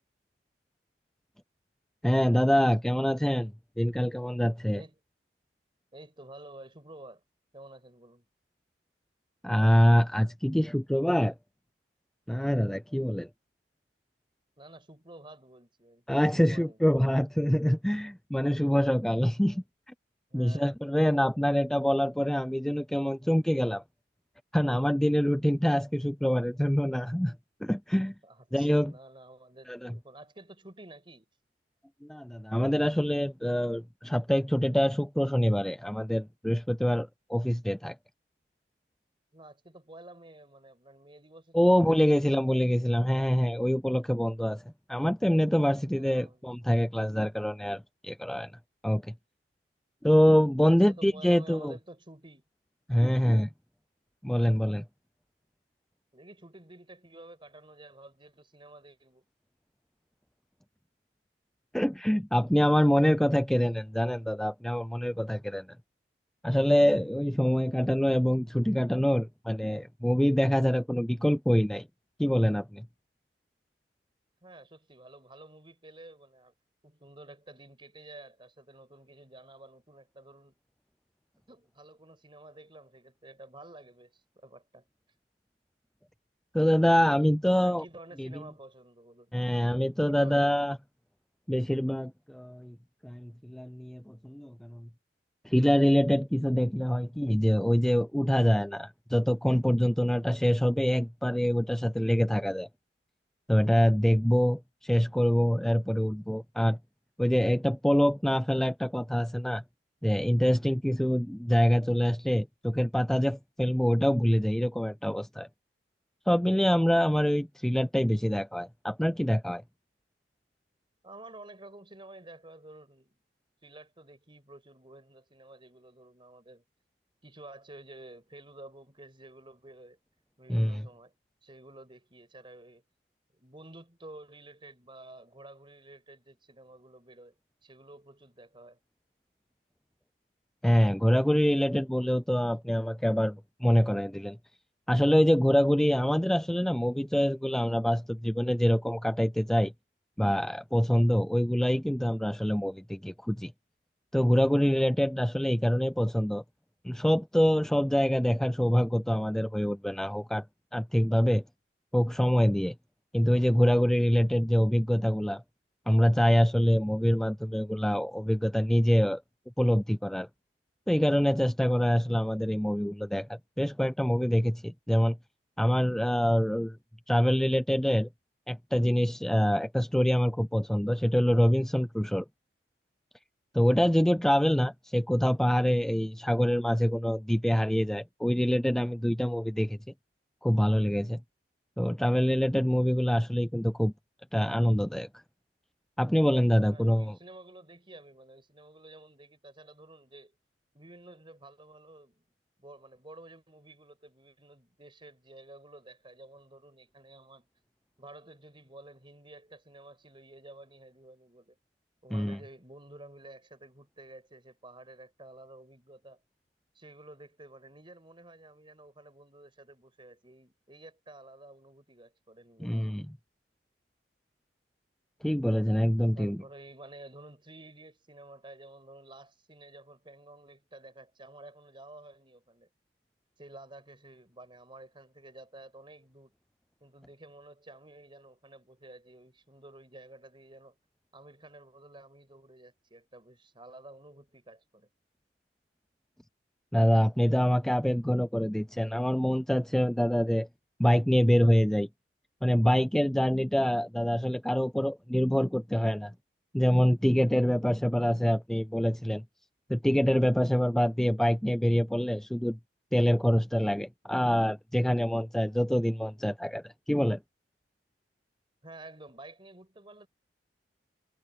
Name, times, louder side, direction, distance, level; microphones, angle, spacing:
voice 1, 2.0-4.8 9.4-11.3 12.3-13.3 16.1-19.6 20.3-23.8 24.5-27.4 27.6-28.1 28.5-28.9 29.7-29.9 32.0-38.0 41.5-44.6 44.9-48.5 48.8-49.1 50.0-51.7 52.9-53.5 54.2-54.8 61.7-65.7 66.4-71.9 72.2-72.9 86.5-87.8 88.2-88.3 89.3-90.8 91.5-92.7 93.0-94.9 95.4-102.7 103.5-106.8 107.2-109.6 110.0-115.5 116.3-119.6 130.5-130.8 140.6-144.4 144.9-149.7 150.2-153.5 154.1-156.4 156.8-160.4 160.7-161.4 161.9-162.7 163.1-165.4 165.9-169.2 169.6-170.3 170.9-175.2 175.6-176.8 177.1-178.1 178.5-182.2 183.5-189.8 190.4-191.2 191.8-193.9 194.3-195.2 196.0-197.2 212.1-212.4 222.6-223.1 225.2-226.4 246.7-250.5 250.8-251.9 252.4-256.1 256.5-259.2 259.7-262.6 262.9-267.2, equal, 5° left, 0.3 m, -25 dB
voice 2, 5.9-7.2 7.5-8.2 14.6-16.0 16.3-16.8 20.3-20.7 25.0-25.2 28.2-31.3 39.3-42.1 45.9-46.5 50.6-52.5 56.1-59.2 74.4-76.5 76.8-80.5 81.5-84.8 87.4-89.3 90.1-90.7 121.0-123.2 123.6-126.6 127.2-130.0 130.4-131.1 131.4-132.8 133.3-137.3 137.6-138.8 196.7-200.3 200.7-202.2 202.6-207.5 208.0-211.6 212.0-216.2 216.7-222.9 226.1-232.7 233.4-236.3 236.8-240.7 241.1-244.9 268.6-270.1, right 2 dB, 30° right, 6.4 m, -51 dB
head